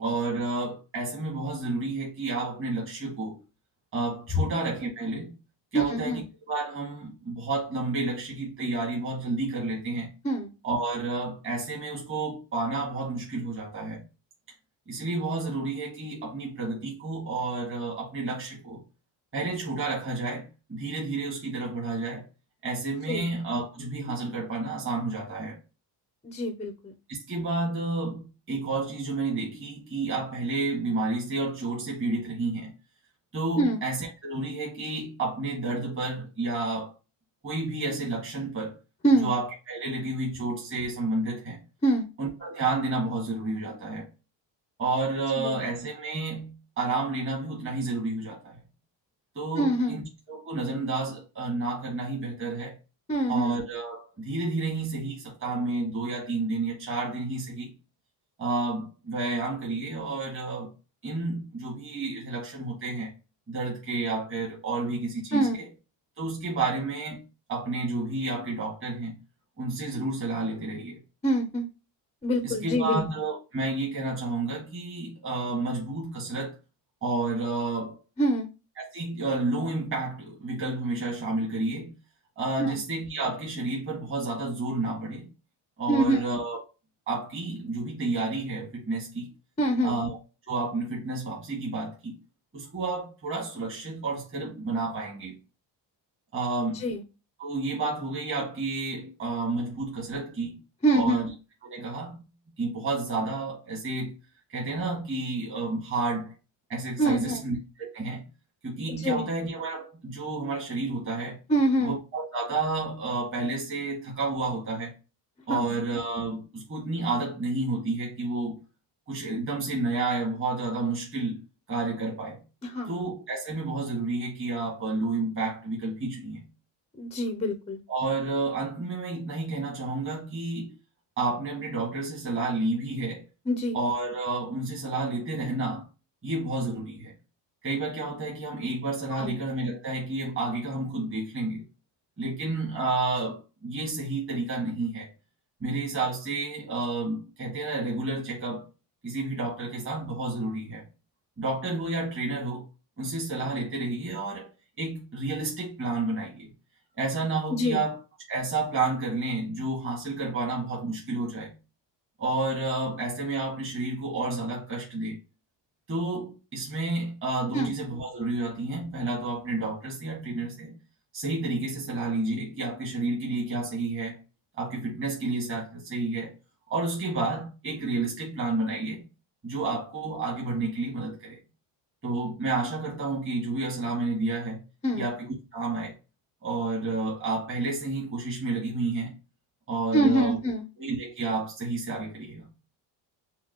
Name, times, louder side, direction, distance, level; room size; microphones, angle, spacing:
voice 1, 0.0-3.4 3.9-5.3 5.7-6.2 6.5-10.1 10.6-14.0 14.9-18.8 19.3-22.3 22.6-25.6 27.1-32.7 33.3-36.9 37.4-38.8 39.2-41.6 42.2-44.1 44.8-48.6 49.4-52.8 53.3-57.7 58.4-60.7 61.0-63.1 63.5-65.6 66.2-67.2 67.5-69.1 69.6-71.0 72.4-76.6 77.0-78.0 78.8-81.9 82.4-85.3 85.8-86.6 87.1-89.3 89.8-90.2 90.5-92.2 92.5-95.4 96.3-96.8 97.4-100.6 100.9-101.3 101.6-102.2 102.6-104.2 104.5-106.3 106.7-108.3 108.6-111.4 111.8-114.9 115.5-118.6 119.1-121.4 121.7-122.4 122.9-126.4 127.9-130.7 131.2-133.2 133.7-135.9 136.2-137.1 137.6-141.6 142.2-145.1 145.6-148.7 149.0-150.9 151.4-152.7 153.0-154.5 154.8-156.5 157.0-158.0 158.3-161.5 162.2-165.2 165.9-170.7 171.1-174.2 174.6-176.3 176.7-179.0 179.4-181.4 182.0-184.6 184.9-186.0 186.4-189.2 189.7-190.4 190.8-192.5, right 3 dB, 25° right, 1.9 m, -30 dB
voice 2, 5.7-6.3 10.2-10.5 23.1-23.3 26.2-26.9 33.6-33.8 39.0-39.3 41.8-42.0 45.4-45.6 49.6-50.0 53.1-53.6 65.3-65.6 71.2-71.7 72.2-73.0 78.2-78.5 82.6-82.8 85.9-86.2 89.6-90.0 96.7-97.0 100.8-101.2 107.0-107.4 108.9-109.3 111.5-112.0 115.5-115.8 122.6-123.1 127.0-127.8 133.5-133.8 139.2-139.3 157.5-157.8 167.5-167.7 184.8-185.0 189.9-190.7, right 1 dB, 15° left, 0.6 m, -25 dB
5.7 x 2.3 x 2.9 m
cardioid pair, 135°, 45 cm